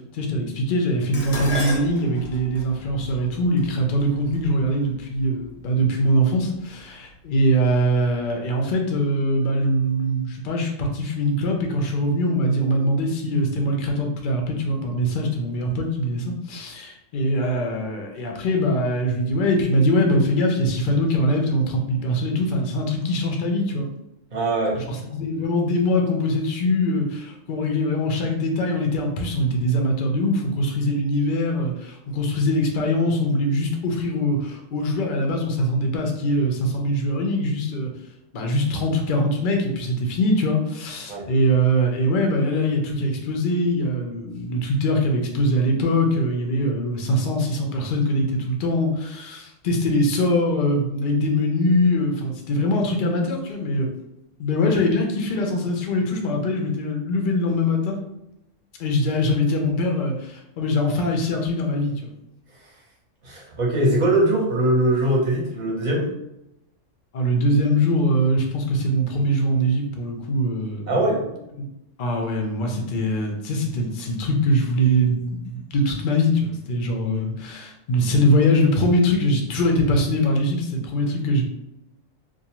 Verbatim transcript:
Tu sais, je t'avais expliqué, j'avais fait une campagne de marketing avec les, les influenceurs et tout, les créateurs de contenu que je regardais depuis, euh, bah, depuis mon enfance. Et, euh, et en fait, euh, bah, je sais pas, je suis parti fumer une clope et quand je suis revenu, on m'a dit, on m'a demandé si euh, c'était moi le créateur de Poudlard R P, tu vois, par message, c'était mon meilleur pote qui me disait ça. Et, euh, et après, bah, je lui ai dit ouais, et puis il m'a dit ouais, bah, fais gaffe, il y a Sifano qui est en live devant trente mille personnes et tout, enfin, c'est un truc qui change ta vie, tu vois. Ah ouais. Genre, c'était vraiment des mois qu'on bossait dessus, euh, qu'on réglait vraiment chaque détail. On était en plus, on était des amateurs de ouf, on construisait l'univers, on construisait l'expérience, on voulait juste offrir aux, aux joueurs. Et à la base, on s'attendait pas à ce qu'il y ait cinq cent mille joueurs uniques, juste, euh, bah, juste trente ou quarante mecs, et puis c'était fini, tu vois. Et, euh, et ouais, bah, là, il y a tout qui a explosé, il y a le, le Twitter qui avait explosé à l'époque, il y avait euh, cinq cents, six cents personnes connectées tout le temps, tester les sorts euh, avec des menus, enfin, euh, c'était vraiment un truc amateur, tu vois, mais. Euh, Ben ouais, j'avais bien kiffé la sensation et tout, je me rappelle, je m'étais levé le lendemain matin et j'avais dit à mon père, euh, oh, mais j'ai enfin réussi un truc dans ma vie, tu vois. Ok, c'est quoi l'autre jour, le, le jour au Télite, le deuxième? Ah, le deuxième jour, euh, je pense que c'est mon premier jour en Égypte pour le coup. Euh... Ah ouais? Ah ouais, moi c'était, tu sais, c'était c'est le truc que je voulais de toute ma vie, tu vois, c'était genre, euh, c'est le voyage, le premier truc, j'ai toujours été passionné par l'Égypte, c'est le premier truc que j'ai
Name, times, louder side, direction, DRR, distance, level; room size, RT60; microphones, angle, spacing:
voice 1, 0.1-23.9 24.8-37.9 38.3-53.9 54.4-58.0 58.8-62.1 67.1-70.9 71.6-71.7 72.0-81.4, equal, 55° left, 2 dB, 0.6 m, -22 dB
Dishes pots and pans, 1.1-5.5 6.4-6.8 7.2-8.0 8.3-8.4, left 2 dB, 75° left, 0.9 m, -34 dB
voice 2, 24.3-24.8 41.1-41.2 62.6-62.7 63.2-66.1 70.9-71.2, right 1 dB, 40° right, -4 dB, 0.8 m, -21 dB
2.5 x 2.3 x 2.9 m, 0.86 s
omnidirectional pair, 1.3 m